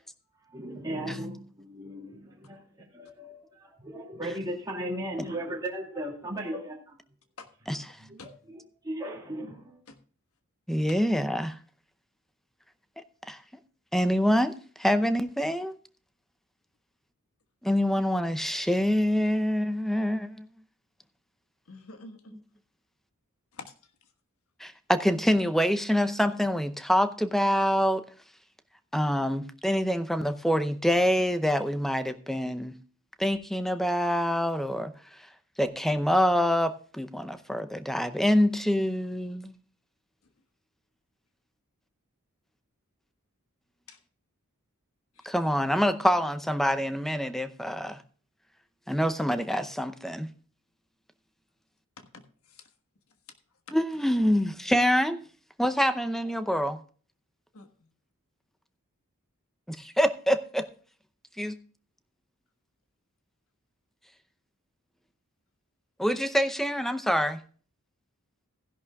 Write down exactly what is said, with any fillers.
And ready to chime in, whoever does so, somebody will have something. Yeah. Anyone have anything? Anyone want to share a continuation of something we talked about? Um, anything from the forty day that we might have been thinking about or that came up we want to further dive into? Come on, I'm going to call on somebody in a minute if uh, I know somebody got something. Sharon, what's happening in your world? Excuse, what'd you say, Sharon? I'm sorry.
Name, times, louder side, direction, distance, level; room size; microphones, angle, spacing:
voice 1, 0.5-7.0 7.7-9.8, right 1 dB, 15° right, 2.4 m, -37 dB
voice 2, 10.7-11.6 13.3-13.4 13.9-15.8 17.6-20.5 24.6-28.0 28.9-32.7 33.2-34.9 35.6-39.5 45.2-48.0 48.9-50.3 53.7-55.2 55.6-56.8 59.7-60.7 61.4-61.6 66.0-67.4, equal, ahead, 0.6 m, -26 dB
voice 3, 21.7-22.4 23.5-23.7 45.1-45.3 52.0-52.7 57.5-57.9, left 3 dB, 70° left, 1.4 m, -47 dB
15.5 x 11.0 x 2.3 m
head